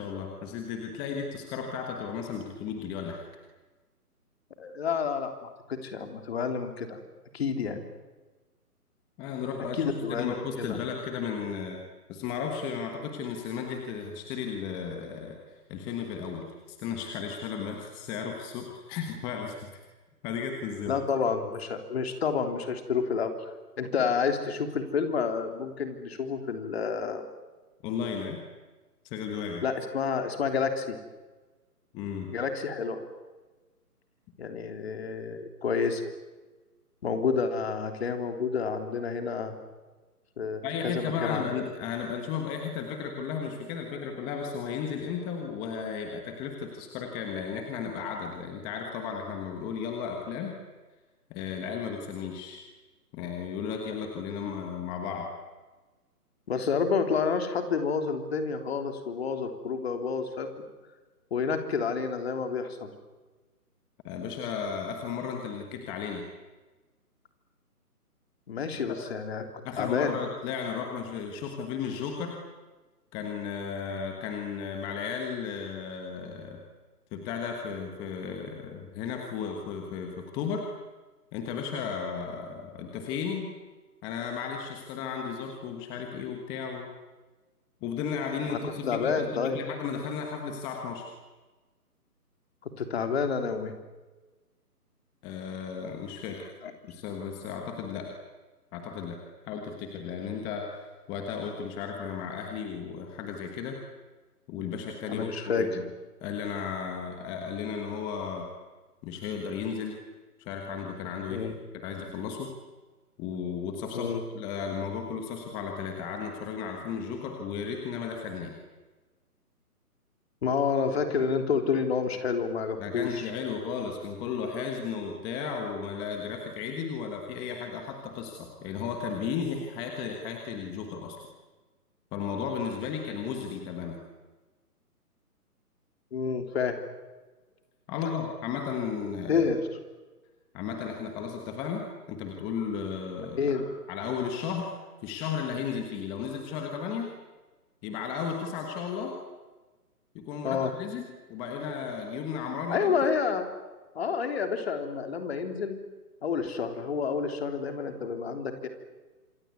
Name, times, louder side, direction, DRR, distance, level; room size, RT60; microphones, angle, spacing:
voice 1, 0.0-3.2 9.2-11.8 12.1-19.7 20.2-21.0 27.8-28.4 29.0-29.6 31.9-32.3 40.6-50.5 51.3-52.6 53.1-55.3 64.0-66.3 68.9-69.0 69.6-72.4 73.1-76.6 77.1-80.7 81.3-83.5 84.0-86.9 87.8-91.1 95.2-96.4 96.9-98.2 98.7-103.8 104.5-105.9 106.2-108.5 109.0-110.0 110.4-111.5 111.7-112.5 113.2-118.5 122.8-131.2 132.1-134.0 137.9-139.4 140.5-144.7 145.0-147.1 147.8-149.1 150.1-153.0, left 6 dB, 10° left, 3 dB, 1.3 m, -34 dB
voice 2, 4.6-7.0 7.3-7.8 9.8-10.8 20.9-23.3 23.8-27.2 29.6-31.0 32.3-33.0 34.4-36.0 37.0-39.5 40.4-41.5 56.5-60.5 61.3-62.9 68.5-69.5 69.8-70.2 88.5-88.6 88.9-89.6 92.6-93.7 96.6-96.7 105.1-105.8 111.3-111.5 113.9-114.2 120.4-123.3 136.1-136.8 139.3-139.6 143.4-143.7 150.4-150.7 152.7-153.5 154.0-155.8 156.2-158.7, left 5 dB, 40° left, 6 dB, 3.4 m, -29 dB
27.0 x 21.0 x 9.5 m, 1.2 s
figure-of-eight pair, 155°, 47 cm